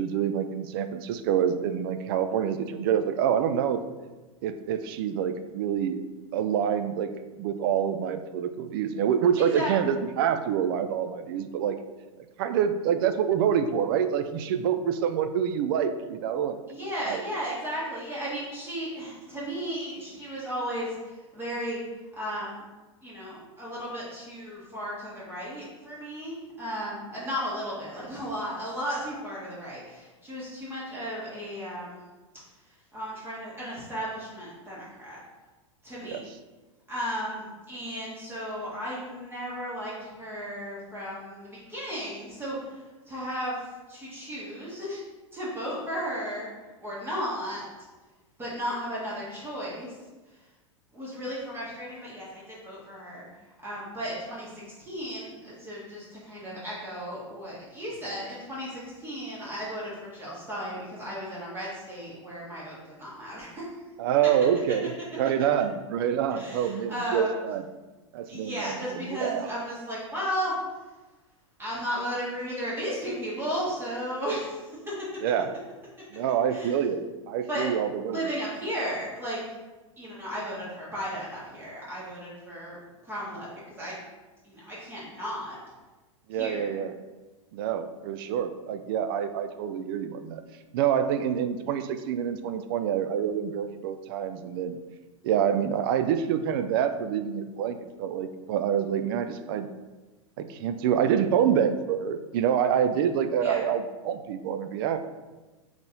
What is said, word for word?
doing like in San Francisco as in like California as the attorney general. I was like, oh, I don't know if if she's like really aligned like with all of my political views. You know, which like again doesn't have to align with all of my views, but like kind of like that's what we're voting for, right? Like you should vote for someone who you like, you know? Yeah, yeah, exactly. Yeah, I mean, she to me she was always very um, you know, a little bit too far to the right for me. Um, not a little bit, like a lot, a lot too far to the right. She was too much of a, um, I'm trying to, an establishment Democrat to me. Yes. Um, and so I never liked her from the beginning. So to have to choose to vote for her or not, but not have another choice, was really frustrating. But yes, I did vote for her. Um, but in twenty sixteen, so just to kind of echo what you said, in twenty sixteen, I voted for Jill Stein because I was in a red state where my vote did not matter. Oh, okay. Right on, right on. Oh, maybe um, That's yeah, just because yeah. I'm just like, well, I'm not voting for either of these two people, so. Yeah. No, I feel you. I but feel you all the way. Living up here, like, you know, I voted for Biden up here. I voted for Kamala because I, you know, I can't not. Yeah, here. yeah, yeah. No, for sure. Like, yeah, I, I totally hear you on that. No, I think in, in twenty sixteen and in twenty twenty, I, I really encouraged both times. And then, yeah, I mean, I, I did feel kind of bad for leaving it blank. It felt like, well, I was like, man, I just, I, I can't do it. I did phone bank for her. You know, I, I did, like, yeah. I, I called people on her behalf.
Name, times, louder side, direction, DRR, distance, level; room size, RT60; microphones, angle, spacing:
voice 1, 0.0-3.8 4.4-6.0 6.3-7.1 7.4-11.8 12.4-16.6 17.1-17.2 36.0-36.2 64.0-67.6 68.1-69.5 75.2-75.5 76.1-78.2 86.3-86.9 87.5-90.4 90.7-94.8 95.2-99.7 100.4-105.1, right 8 dB, 45° right, 10 dB, 0.4 m, -27 dB
voice 2, 9.4-9.7 16.7-21.8 22.2-22.6 23.0-32.0 32.7-35.2 35.8-36.3 36.9-45.0 45.3-46.5 46.8-47.7 48.4-49.9 50.3-50.4 50.9-63.7 66.3-67.4 68.3-70.6 71.6-75.1 76.5-76.8 77.5-77.7 78.1-79.4 80.0-84.0 84.4-85.6 86.3-86.8 103.4-103.6, equal, 15° right, -7 dB, 1.4 m, -35 dB
3.7 x 3.1 x 3.7 m, 1.2 s
figure-of-eight pair, 95°, 17 cm